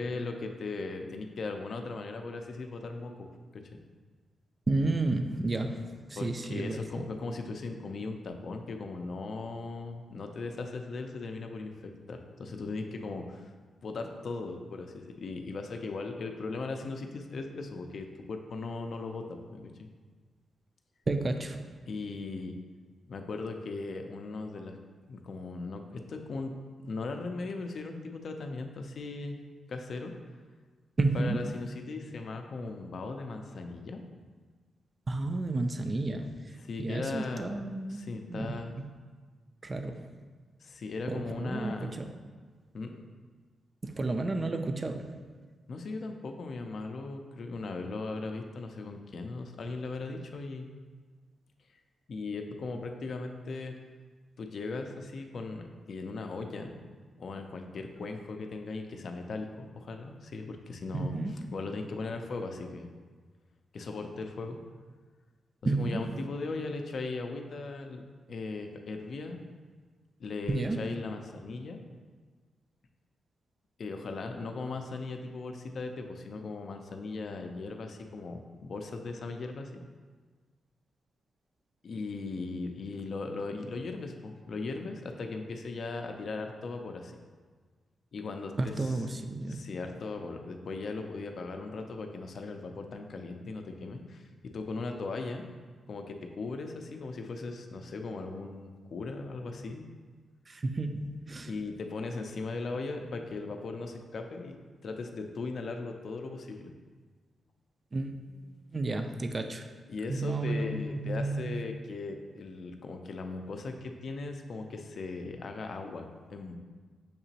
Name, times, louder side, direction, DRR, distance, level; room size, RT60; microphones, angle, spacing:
voice 1, 0.0-3.3 3.5-3.8 6.2-13.5 13.8-19.9 21.8-22.5 23.1-24.8 25.1-26.5 26.8-29.4 29.7-30.1 31.1-34.0 36.6-37.4 37.9-38.7 40.6-41.9 42.7-42.9 45.7-50.7 52.1-53.7 54.4-56.7 57.2-61.1 61.5-62.9 63.7-64.6 65.7-68.0 68.3-69.4 70.2-71.8 73.8-79.7 81.8-87.1 88.1-88.9 89.5-94.3 94.5-95.4 95.9-99.9 101.4-104.6 104.8-106.7 109.9-116.5, left 3 dB, 60° left, 5 dB, 0.4 m, -38 dB
voice 2, 4.7-6.8 21.1-21.6 31.0-31.4 35.1-36.5 36.8-38.6 39.6-40.1 41.1-42.1 43.8-45.2 60.9-61.4 65.7-66.1 70.5-70.8 88.6-89.6 100.5-101.5 107.9-108.2 108.7-109.7 110.1-111.6, right 2 dB, 30° right, 6 dB, 0.3 m, -31 dB
6.6 x 2.9 x 2.8 m, 1.5 s
cardioid pair, 95°, 0 cm